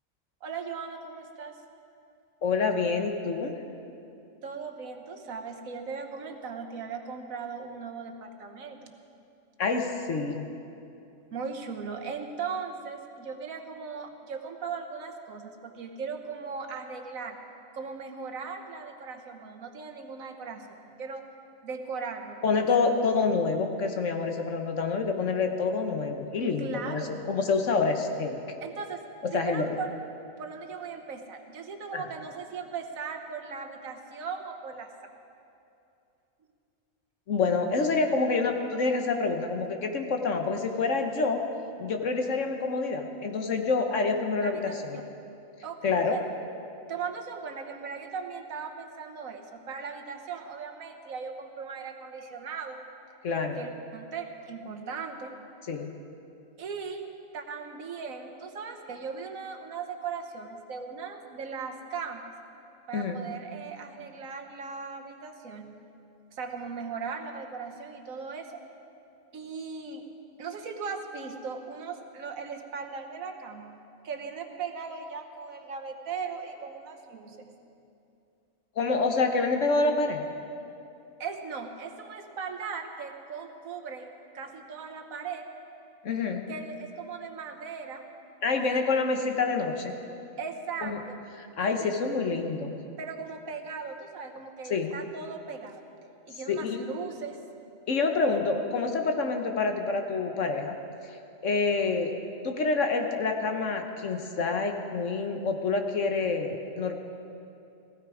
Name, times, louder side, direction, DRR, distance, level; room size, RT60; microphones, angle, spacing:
voice 1, 0.4-1.5 4.4-8.9 11.3-17.4 17.7-20.7 21.0-21.3 21.6-22.7 26.6-27.2 28.6-29.0 29.3-29.9 30.4-34.9 44.4-44.7 45.6-46.2 46.9-52.8 53.6-55.3 56.6-62.4 62.9-65.8 66.3-68.5 69.3-70.0 70.4-73.8 74.0-77.5 81.2-84.1 84.3-85.5 86.5-88.1 88.6-88.8 90.4-91.2 91.6-91.9 93.0-95.8 96.3-97.4, right 5 dB, 80° right, 4 dB, 1.5 m, -38 dB
voice 2, 2.4-3.5 9.6-10.4 22.4-28.4 29.3-29.8 31.9-32.0 37.3-41.4 41.8-45.0 45.8-46.2 53.2-53.6 55.7-55.9 62.9-63.2 78.8-80.2 86.0-86.4 88.4-89.9 90.8-91.0 91.4-92.7 94.7-94.9 96.5-96.8 97.9-100.7 101.1-101.2 101.4-102.1 102.4-107.0, left 4 dB, 65° left, 4 dB, 1.5 m, -27 dB
16.0 x 15.5 x 5.0 m, 2.7 s
omnidirectional pair, 1.4 m